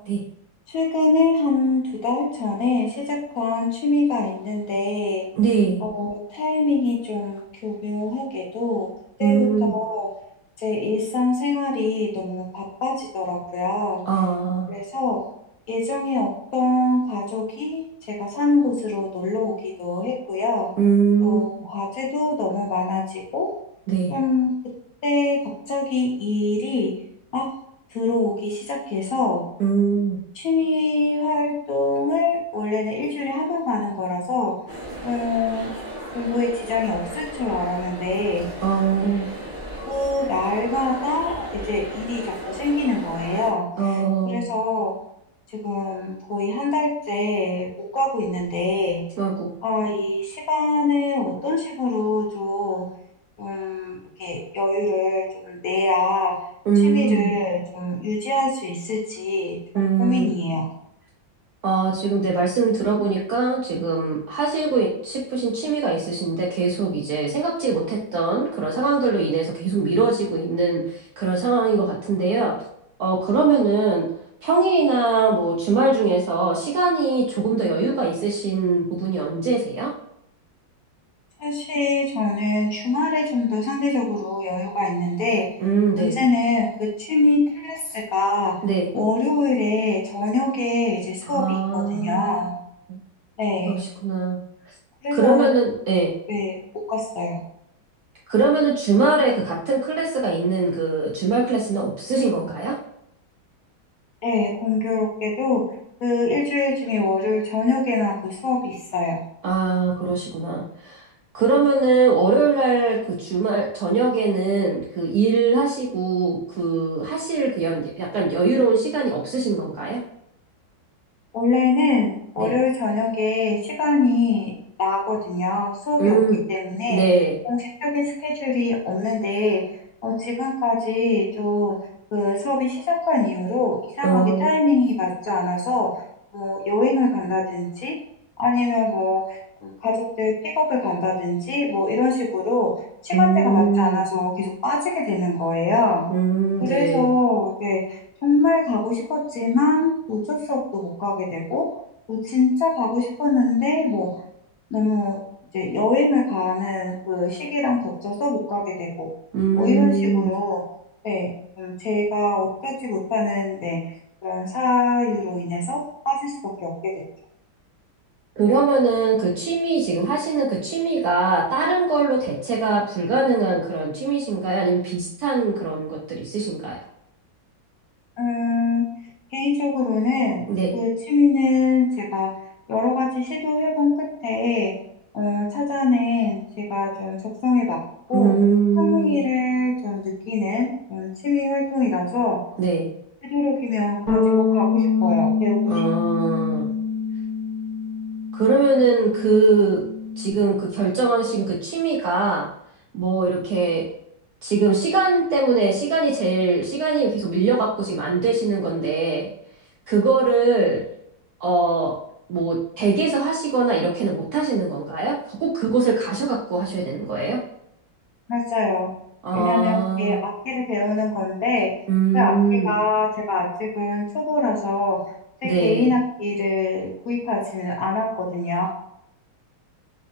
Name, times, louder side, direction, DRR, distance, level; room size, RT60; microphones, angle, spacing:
voice 1, 0.7-5.3 5.8-8.9 9.2-10.1 10.6-14.0 14.7-15.2 15.7-20.7 21.2-23.5 24.1-24.5 25.0-25.4 25.7-26.9 27.3-27.4 27.9-29.4 30.3-34.5 35.0-35.7 36.1-38.5 39.9-44.0 44.3-44.9 45.6-47.7 47.9-49.0 49.6-52.8 53.4-56.3 56.8-59.6 60.0-60.7 81.4-85.5 86.0-88.5 88.9-92.5 93.4-93.9 95.0-95.5 96.3-96.5 96.9-97.4 104.2-105.6 106.0-109.2 121.3-124.5 124.8-126.2 126.5-127.0 127.4-129.6 130.0-131.8 132.1-135.9 136.3-137.9 138.4-142.7 143.0-146.0 146.6-151.7 152.1-154.1 154.7-155.2 155.5-159.1 159.6-160.6 161.0-163.9 164.2-165.8 166.1-166.3 166.6-166.7 178.2-178.8 179.3-180.4 180.7-182.3 182.7-183.9 184.2-184.7 185.1-187.2 187.4-187.8 188.1-188.4 188.8-192.4 193.3-195.7 196.1-196.2 218.3-218.9 219.3-221.7 222.1-225.0 225.4-228.7, left 3 dB, 70° left, -1 dB, 0.8 m, -23 dB
voice 2, 5.4-5.8 9.2-9.7 14.1-14.7 20.8-21.5 23.9-24.1 29.6-30.2 38.6-39.3 43.8-44.5 49.2-49.5 56.7-57.4 59.7-60.3 61.6-72.6 73.0-74.1 74.4-79.9 85.6-86.2 88.6-88.9 91.3-92.4 92.9-93.0 93.6-94.4 95.1-96.1 98.3-102.7 109.4-111.1 111.3-120.0 122.4-122.5 126.0-126.4 126.9-127.4 134.0-134.5 143.1-144.0 146.1-147.1 159.3-160.3 168.4-176.8 180.5-180.7 188.1-189.2 192.6-192.9 195.7-196.7 198.3-199.8 200.2-202.5 202.9-203.8 204.4-209.3 209.9-210.8 211.4-212.0 212.3-217.4 219.2-220.2 221.9-222.8 225.4-226.0, right 4 dB, 75° right, -3 dB, 0.9 m, -21 dB
sound 1, 34.7-43.5, equal, 20° right, 0.6 m, -35 dB
Bass guitar, 194.1-200.3, left 6 dB, 15° left, 1.2 m, -24 dB
3.3 x 2.7 x 2.5 m, 0.73 s
omnidirectional pair, 2.2 m